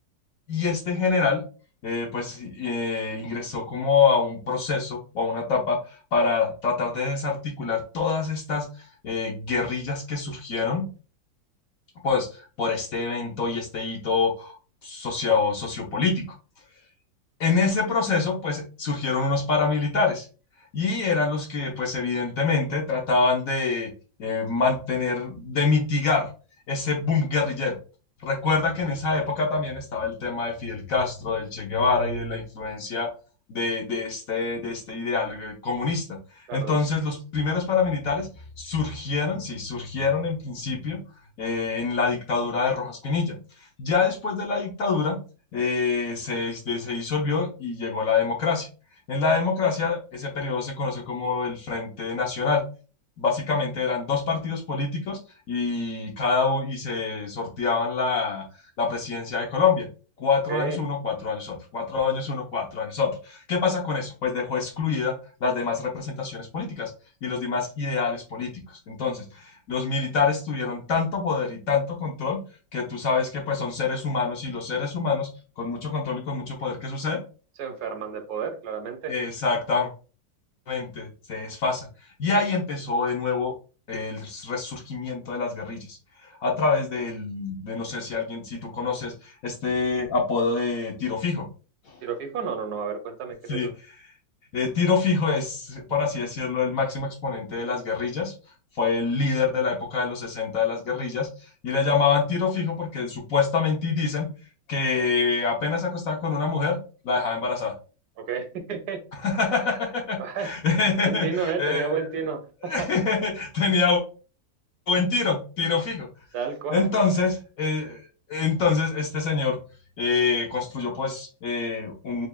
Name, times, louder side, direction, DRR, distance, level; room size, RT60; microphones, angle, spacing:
voice 1, 0.5-1.4 1.8-10.9 12.0-14.5 14.8-16.2 17.4-20.3 20.7-23.9 24.2-26.3 26.7-27.8 28.2-33.1 33.5-36.0 36.3-38.3 38.6-41.0 41.4-43.4 43.8-45.2 45.5-48.7 49.1-52.6 53.2-55.2 55.5-58.4 58.8-59.9 60.2-65.1 65.4-66.9 67.2-72.4 72.7-75.3 75.6-77.2 79.1-79.9 80.7-81.9 82.2-83.5 83.9-91.5 91.9-92.0 93.5-93.7 94.5-98.3 98.8-101.3 101.6-104.3 104.7-106.8 107.0-107.7 109.2-112.0 112.6-114.0 114.9-116.1 116.7-118.0 118.3-119.6 120.0-122.3, left 4 dB, 60° left, 1 dB, 1.1 m, -26 dB
voice 2, 36.5-36.8 60.5-60.8 77.6-79.1 92.0-93.7 108.2-109.0 110.2-110.5 111.0-112.9 116.3-117.0, right 6 dB, 70° right, 7 dB, 1.0 m, -31 dB
4.7 x 3.5 x 2.2 m, 0.35 s
omnidirectional pair, 2.0 m